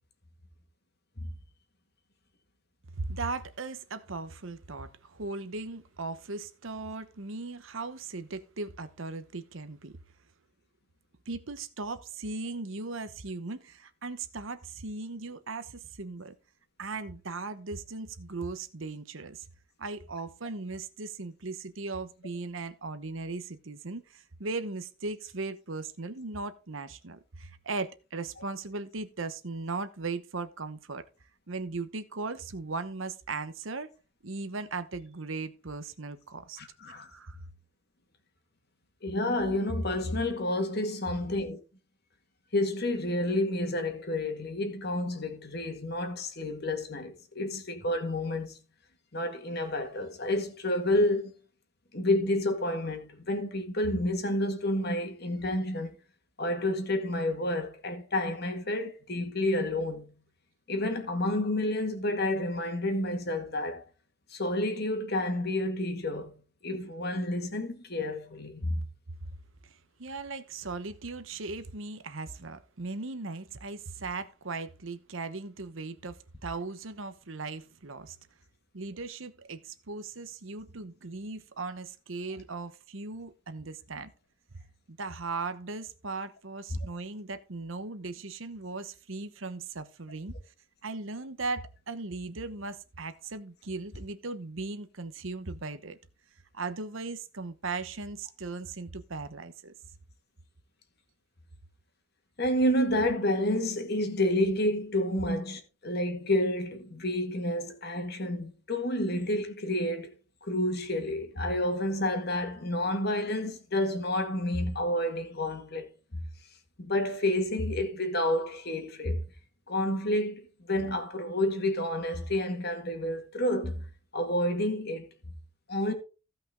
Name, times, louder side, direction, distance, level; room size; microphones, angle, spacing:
voice 1, 3.0-10.0 11.3-16.3 16.8-19.4 19.8-31.0 31.5-33.9 34.2-36.6 36.9-37.4 69.6-78.2 78.7-84.1 84.9-90.3 90.8-96.0 96.5-99.7, right 3 dB, 70° right, 1.0 m, -38 dB
voice 2, 36.6-37.1 39.0-41.6 42.5-48.6 49.1-51.3 51.9-56.0 56.4-60.1 60.7-63.8 64.3-66.3 66.6-68.8 102.4-110.1 110.4-115.9 116.8-119.2 119.7-123.8 124.1-125.1 125.7-125.9, left 1 dB, 50° left, 1.9 m, -29 dB
15.5 x 5.7 x 3.7 m
head